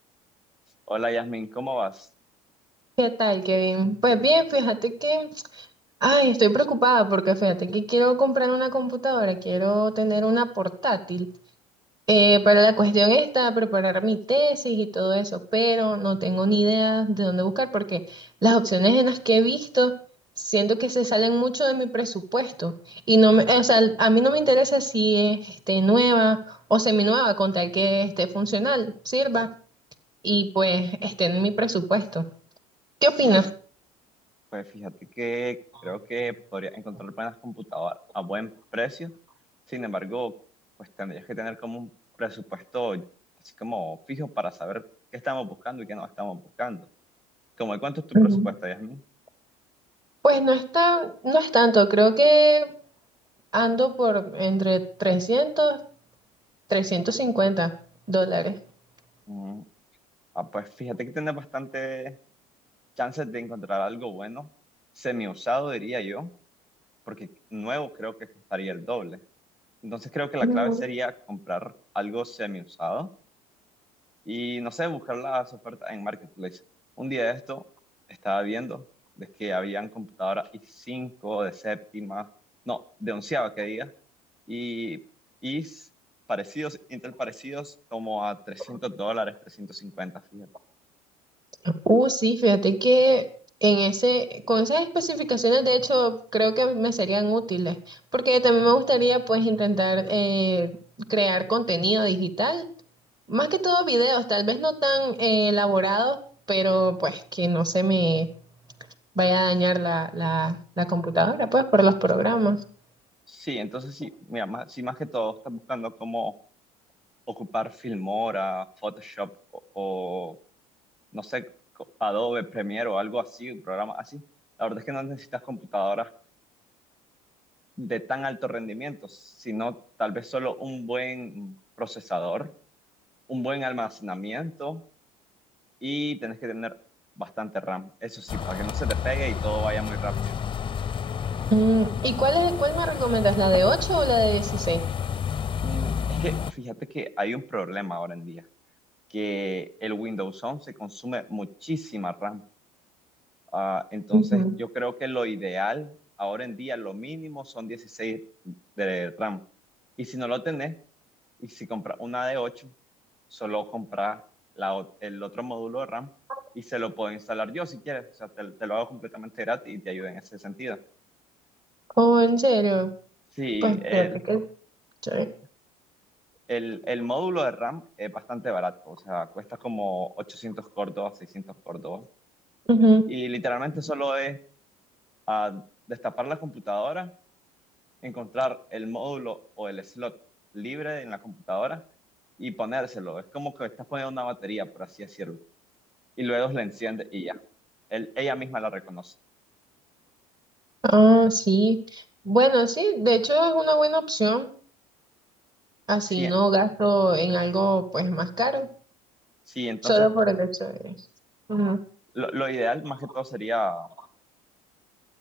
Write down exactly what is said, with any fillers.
Hola Yasmin, ¿cómo vas? ¿Qué tal, Kevin? Pues bien, fíjate que, ay, estoy preocupada porque fíjate que quiero comprar una computadora, quiero tener una portátil, eh, para la cuestión está preparar mi tesis y todo eso, pero no tengo ni idea de dónde buscar porque las opciones en las que he visto siento que se salen mucho de mi presupuesto y no me, o sea, a mí no me interesa si es este, nueva o seminueva con tal que esté funcional, sirva y pues esté en mi presupuesto. ¿Qué opinas? Pues fíjate que creo que podrías encontrar buenas computadoras a buen precio. Sin embargo, pues tendrías que tener como un presupuesto así como fijo para saber qué estamos buscando y qué no estamos buscando. Como, ¿cuánto es tu presupuesto, Yasmin? Pues no está, no es tanto, creo que ando por entre trescientos trescientos cincuenta dólares. Mm, Ah, pues fíjate que tienes bastante chances de encontrar algo bueno, semi-usado diría yo, porque nuevo creo que estaría el doble. Entonces creo que la clave Ujú. sería comprar algo semi-usado y no sé, buscar las ofertas en Marketplace. Un día de esto estaba viendo de que habían computadoras i cinco de séptima, no, de onceava que diga, y, y parecidos, Intel parecidos como a trescientos dólares, trescientos cincuenta, fíjate. Uh, sí, fíjate que en ese, con esas especificaciones, de hecho, creo que me serían útiles, porque también me gustaría pues intentar eh, crear contenido digital, más que todo videos, tal vez no tan eh, elaborados, pero pues que no se me vaya a dañar la, la, la computadora, pues por los programas. Sí, entonces sí, mira, más, sí, más que todo estás buscando cómo ocupar Filmora, Photoshop o, o, no sé, Adobe Premiere o algo así, un programa así. La verdad es que no necesitas computadoras de tan alto rendimiento, sino tal vez solo un buen procesador, un buen almacenamiento y tenés que tener bastante RAM. Eso sí, para que no se te pegue y todo vaya muy rápido. Mm, ¿y cuál es, cuál me recomiendas? ¿La de ocho o la de dieciséis? Mm, Es que fíjate que hay un problema ahora en día, que el Windows once consume muchísima RAM. Ah, entonces Ujú. yo creo que lo ideal ahora en día, lo mínimo son dieciséis de RAM. Y si no lo tenés, y si compras una de ocho, solo compras la o- el otro módulo de RAM y se lo puedo instalar yo si quieres. O sea, te, te lo hago completamente gratis y te ayuda en ese sentido. Oh, ¿en serio? Pues Sí, fíjate el, que... sí. el, el módulo de RAM es bastante barato. O sea, cuesta como ochocientos córdobas, seiscientos córdobas. Ujú. Y literalmente solo es a destapar la computadora, encontrar el módulo o el slot libre en la computadora y ponérselo. Es como que estás poniendo una batería, por así decirlo. Y luego la enciende y ya. Él- ella misma la reconoce. Ah, sí. Bueno, sí, de hecho es una buena opción. Así Sí, no gasto en algo pues más caro, sí, entonces solo por el hecho de... Ujú. lo, lo ideal más que todo sería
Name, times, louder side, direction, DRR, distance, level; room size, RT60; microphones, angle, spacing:
voice 1, 0.9-2.1 33.2-33.5 34.5-35.6 35.8-39.1 39.7-40.3 41.0-41.9 42.2-43.0 43.6-44.8 45.1-46.8 47.6-48.2 48.4-49.0 59.3-59.6 60.3-62.2 63.0-64.5 65.0-66.3 67.1-68.1 68.5-69.2 69.8-73.1 74.2-76.5 77.0-77.6 78.2-78.8 79.2-82.3 82.7-83.9 84.5-85.0 85.4-85.9 86.3-90.5 113.3-116.3 117.3-119.3 119.7-120.4 121.1-121.4 122.0-124.2 124.6-126.1 127.8-132.5 133.3-134.8 135.8-136.7 137.2-140.3 145.6-148.4 149.1-152.4 153.5-158.2 158.4-159.4 160.0-160.8 161.4-162.7 163.3-164.2 164.6-166.1 166.5-170.8 173.4-174.2 176.5-182.0 183.1-184.4 185.3-185.6 185.9-187.1 188.0-190.1 190.5-191.8 192.4-195.4 196.2-197.4 197.9-199.1 206.2-206.3 209.5-210.1 212.1-213.9, equal, ahead, 15 dB, 1.5 m, -31 dB
voice 2, 3.0-5.7 6.0-11.3 12.1-19.9 20.4-29.5 30.2-32.3 33.0-33.5 48.1-48.5 50.2-52.7 53.5-55.8 56.7-57.7 58.1-58.5 70.4-70.8 91.6-93.2 93.6-100.8 101.1-102.6 103.3-106.2 106.5-108.3 109.2-112.6 141.5-144.8 154.1-154.6 172.0-172.9 173.6-174.4 175.0-175.3 182.7-183.0 200.8-204.5 205.9-208.7 209.8-211.0 211.5-211.8, right 1 dB, 20° right, 10 dB, 2.6 m, -22 dB
sound 1, 138.3-146.5, left 7 dB, 25° left, 0.7 m, -29 dB
27.0 x 9.4 x 5.1 m, 0.43 s
hypercardioid pair, 70°, 19 cm